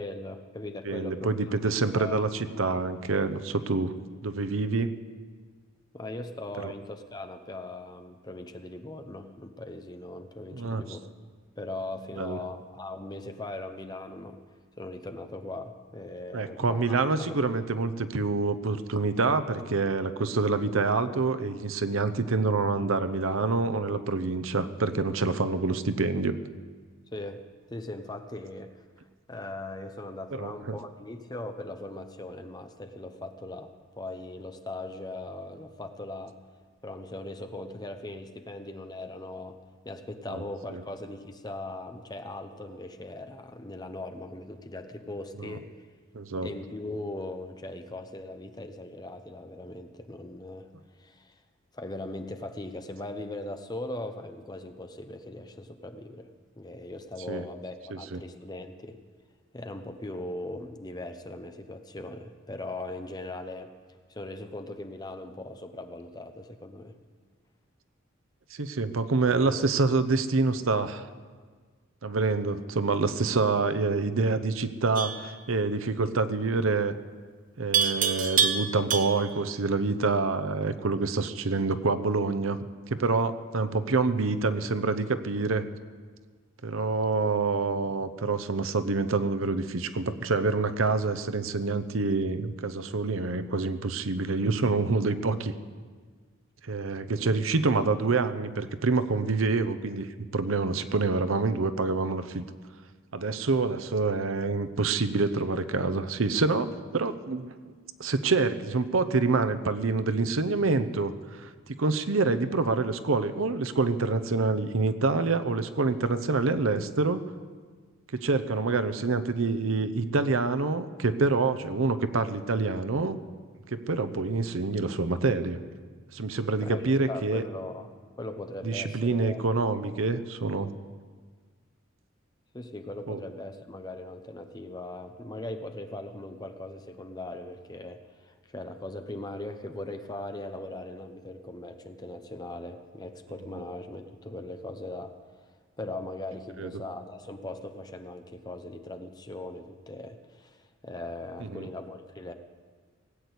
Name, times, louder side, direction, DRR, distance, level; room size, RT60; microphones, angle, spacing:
voice 1, 0.0-1.3 1.6-2.2 5.9-11.0 11.6-14.4 14.8-17.4 27.1-27.4 27.7-28.8 29.3-36.4 36.8-39.6 39.8-45.7 46.4-50.7 51.0-51.4 51.7-56.3 56.6-59.0 59.5-67.0 68.8-68.9 69.3-69.6 126.6-127.9 128.2-129.4 132.5-145.1 145.8-152.3, left 2 dB, 20° left, 7 dB, 0.8 m, -39 dB
voice 2, 0.8-4.0 4.2-5.0 10.5-10.8 12.2-12.4 16.3-26.4 30.4-30.8 40.3-40.4 40.7-40.8 45.4-45.6 46.1-46.5 57.3-57.4 57.9-58.2 68.5-71.1 72.0-77.0 77.6-82.6 82.9-85.7 86.6-95.5 96.6-100.1 100.3-102.4 103.1-107.6 108.0-111.5 111.8-117.3 118.1-123.2 123.7-125.6 126.1-127.4 128.6-130.7 133.1-133.2 146.6-146.7 151.4-151.7, right 3 dB, 80° right, 12 dB, 0.8 m, -27 dB
Livestock farm animals working animals, 75.0-75.3 77.7-79.4, right 7 dB, 40° right, 0.8 m, -26 dB
18.0 x 8.4 x 8.1 m, 1.5 s
head